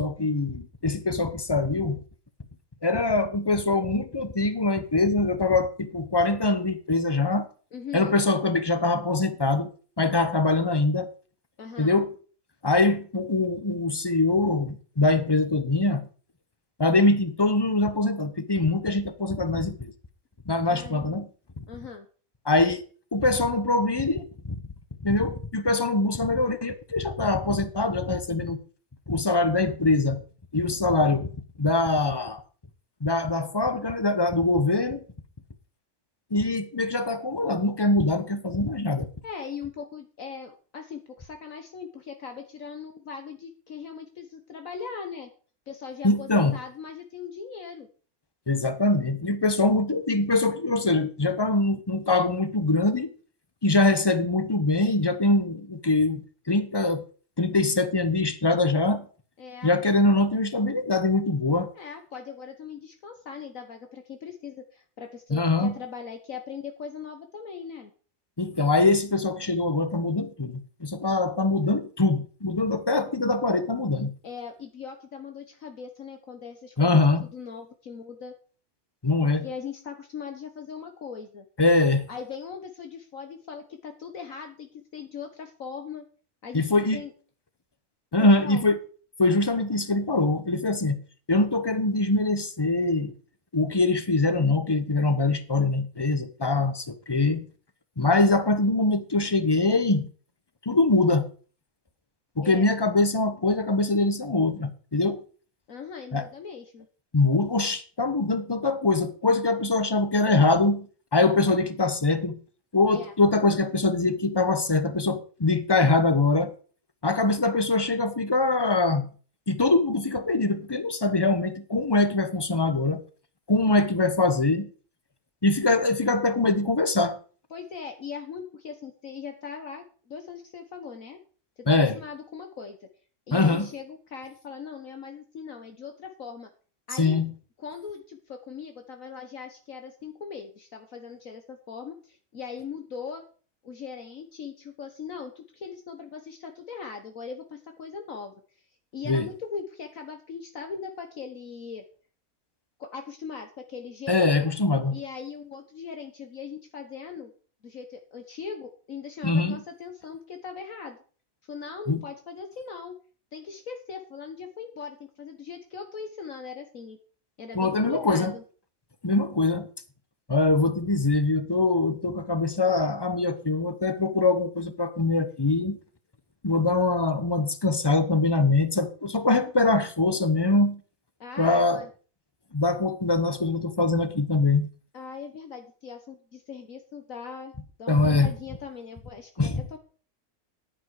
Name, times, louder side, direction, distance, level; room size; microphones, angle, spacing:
voice 1, 0.0-2.0 2.8-7.5 7.9-9.7 10.0-11.1 11.8-12.1 12.6-16.1 16.8-19.9 20.5-21.3 22.4-22.8 23.1-24.6 25.0-28.6 29.1-30.2 30.5-31.3 31.6-32.4 33.0-35.0 36.3-39.1 46.0-46.5 48.5-53.1 53.6-56.2 56.5-57.0 57.4-59.1 59.6-61.7 65.3-65.8 68.4-74.1 76.8-77.2 79.0-79.5 81.6-82.0 86.5-87.0 88.1-88.8 89.2-91.0 91.3-93.1 93.5-97.5 98.0-100.1 100.6-101.3 102.4-105.2 106.1-106.3 107.1-110.9 111.1-112.4 112.7-116.5 117.0-119.1 119.5-123.0 123.5-124.7 125.4-127.2 131.7-131.9 133.3-133.7 136.9-137.3 149.0-149.3 154.1-154.9 159.2-159.6 161.9-162.0 167.5-168.3 169.0-169.7 170.3-175.8 176.4-180.8 181.4-181.8 182.5-184.7 187.9-188.3 189.4-189.6, left 2 dB, 20° left, 0.9 m, -23 dB
voice 2, 7.7-8.1 11.6-12.0 20.6-21.1 21.7-22.1 39.2-45.3 45.7-47.9 59.4-59.8 61.7-67.9 74.2-76.9 77.2-78.3 79.2-81.4 82.1-86.0 86.4-86.7 86.9-87.1 88.2-88.6 102.4-102.7 105.7-106.9 112.9-113.1 127.5-131.2 131.6-132.9 133.3-136.5 136.9-137.2 137.6-143.2 143.6-148.3 148.9-151.8 152.8-154.5 154.9-157.3 157.6-161.0 161.5-163.0 163.3-167.0 167.4-168.4 181.2-181.9 184.9-187.5 187.8-189.3 189.7-189.8, left 6 dB, 65° left, 1.6 m, -40 dB
10.5 x 10.0 x 4.8 m
omnidirectional pair, 1.6 m